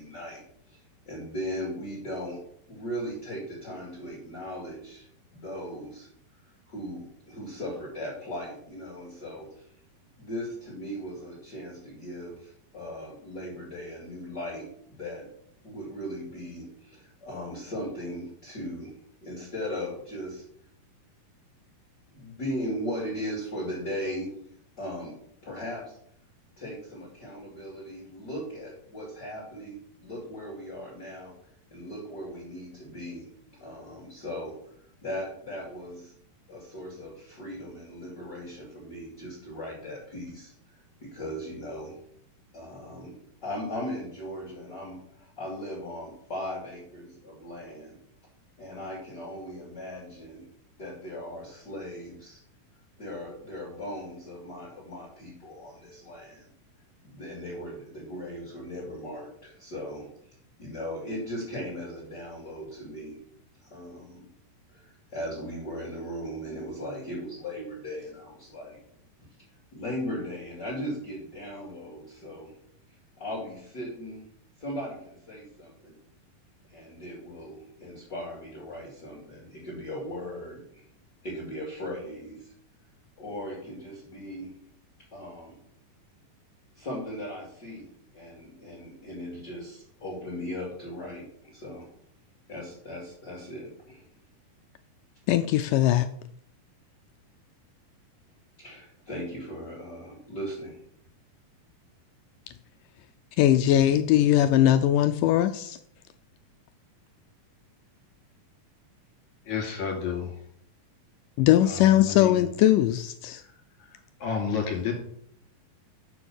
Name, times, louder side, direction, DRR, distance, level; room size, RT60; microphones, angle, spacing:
voice 1, 0.0-2.4 2.7-6.1 6.7-9.7 10.2-15.3 15.6-18.9 19.2-20.4 22.1-24.4 24.8-25.2 25.4-26.0 26.6-31.3 31.7-34.5 35.0-36.1 36.5-40.5 41.0-42.0 42.5-48.0 48.6-50.5 50.8-52.4 53.0-56.5 57.0-60.1 60.6-63.2 63.6-64.3 64.7-68.8 69.7-72.5 73.2-74.2 74.6-76.0 76.7-80.9 81.2-82.5 83.2-84.5 85.1-85.6 86.7-87.9 88.1-91.9 92.5-94.0 98.6-100.8, equal, 30° left, -4 dB, 3.1 m, -38 dB
voice 2, 95.3-96.1 103.4-105.8 111.4-113.4, left 12 dB, 80° left, 9 dB, 2.0 m, -20 dB
voice 3, 109.5-110.3 111.7-112.5 114.2-114.9, left 6 dB, 55° left, 1 dB, 3.8 m, -30 dB
10.0 x 7.2 x 6.2 m, 0.67 s
omnidirectional pair, 4.2 m